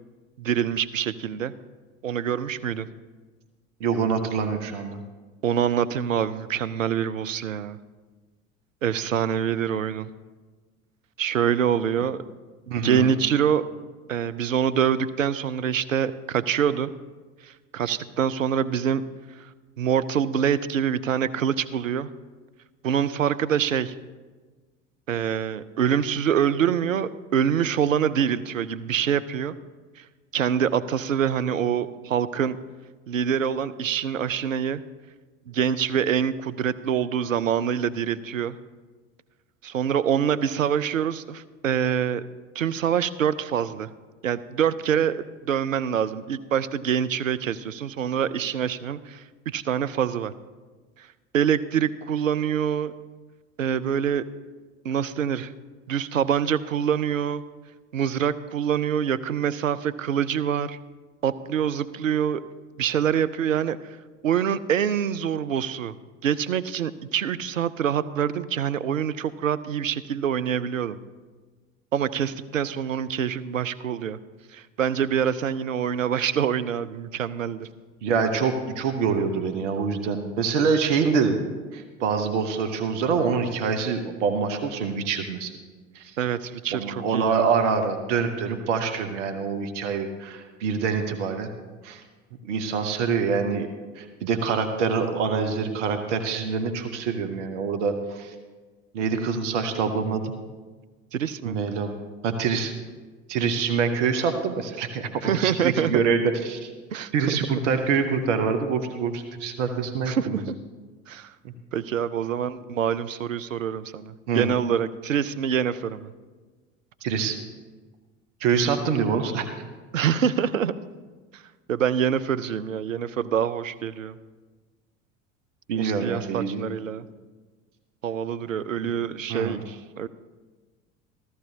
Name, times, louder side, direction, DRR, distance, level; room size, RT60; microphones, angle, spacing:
voice 1, 0.4-1.5 2.0-2.9 5.4-7.8 8.8-10.1 11.2-12.2 12.7-13.7 14.1-16.9 17.4-19.0 19.8-22.1 22.8-24.0 25.1-29.5 30.0-30.1 30.3-32.6 33.1-34.8 35.5-38.6 39.6-42.2 42.5-43.9 44.2-50.3 51.0-51.1 51.3-52.9 53.6-54.3 54.8-55.5 55.9-57.4 57.9-60.8 61.2-62.4 62.8-64.0 64.2-65.9 66.2-71.0 71.9-74.2 74.5-77.7 86.2-87.5 101.1-101.6 105.2-105.9 106.9-107.6 110.1-110.5 111.1-111.3 111.7-116.1 119.9-120.7 121.3-121.4 121.7-124.2 125.8-127.1 128.0-130.1, right 8 dB, 90° right, 15 dB, 0.5 m, -25 dB
voice 2, 3.8-5.0 12.7-13.1 78.0-81.4 81.7-85.5 85.9-86.2 86.7-91.5 91.8-92.0 92.4-93.7 94.0-98.3 98.9-100.3 101.4-101.9 102.2-102.7 103.3-106.7 107.1-110.4 111.4-111.5 114.3-114.5 117.0-117.4 118.4-119.5 125.7-126.7 128.8-128.9 129.3-129.6, right 5 dB, 65° right, 7 dB, 1.1 m, -25 dB
14.5 x 14.0 x 2.8 m, 1.4 s
figure-of-eight pair, 70°, 38 cm